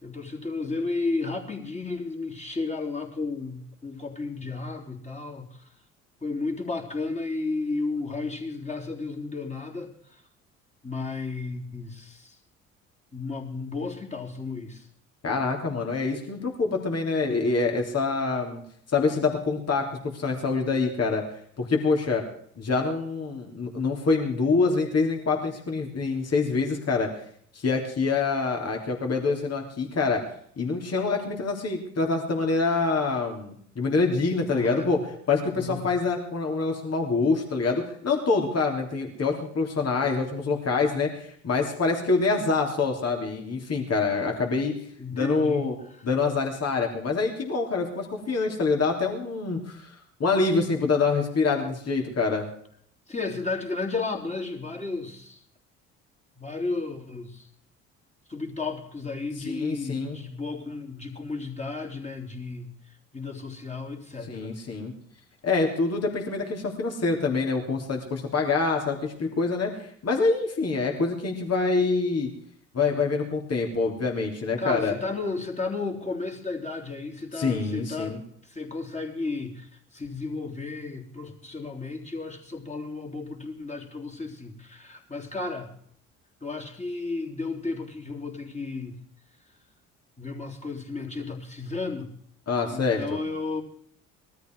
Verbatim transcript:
Eu torci o tornozelo e rapidinho eles me chegaram lá com, com um copinho de água e tal. Foi muito bacana e, e o raio-x, graças a Deus, não deu nada. Mas uma, um bom hospital, São Luís. Caraca, mano, é isso que me preocupa também, né? E é essa. Saber se dá pra contar com os profissionais de saúde daí, cara. Porque, poxa, já não, não foi em duas, nem três, nem quatro, nem cinco, nem em seis vezes, cara. Que aqui, a, que eu acabei adoecendo aqui, cara. E não tinha lugar que me tratasse, tratasse da maneira. De maneira digna, tá ligado? Pô, parece que o pessoal faz a, um negócio de mau gosto, tá ligado? Não todo, claro, né? Tem, tem ótimos profissionais, ótimos locais, né? Mas parece que eu dei azar só, sabe? Enfim, cara, acabei dando, dando azar nessa área, pô. Mas aí que bom, cara, eu fico mais confiante, tá ligado? Dá até um, um alívio, assim, poder dar uma respirada desse jeito, cara. Sim, a cidade grande, ela abrange vários, vários subtópicos aí sim, de, sim. de boa de comunidade, né? De vida social, etcétera. Sim, sim. É, tudo depende também da questão financeira também, né? O como você está disposto a pagar, sabe, que tipo de coisa, né? Mas aí, enfim, é coisa que a gente vai, vai, vai vendo com o tempo, obviamente, né, cara? Cara, você tá no, você tá no começo da idade aí, você, tá, sim, você, tá, você consegue se desenvolver profissionalmente, eu acho que São Paulo é uma boa oportunidade para você, sim. Mas, cara, eu acho que deu um tempo aqui que eu vou ter que ver umas coisas que minha tia tá precisando. Ah, certo. Então eu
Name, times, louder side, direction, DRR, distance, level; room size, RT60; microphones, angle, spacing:
voice 1, 0.0-5.6 6.2-10.2 10.8-12.4 13.1-14.8 34.5-34.9 35.5-35.9 45.0-45.7 53.1-55.4 56.4-57.5 58.3-62.7 63.1-64.5 74.6-85.7 86.4-89.0 90.2-92.1 92.7-93.6, left 3 dB, 20° left, 1 dB, 3.6 m, -33 dB
voice 2, 15.2-18.6 18.9-21.2 21.6-22.2 22.6-27.1 27.5-30.2 30.6-35.0 35.3-44.7 45.1-45.7 46.0-49.9 50.2-52.5 59.4-60.2 64.3-64.9 65.4-72.3 72.7-75.0 77.3-78.2 92.5-93.2, left 4 dB, 40° left, 2 dB, 3.4 m, -26 dB
20.0 x 13.0 x 4.7 m, 0.65 s
hypercardioid pair, 55°, 38 cm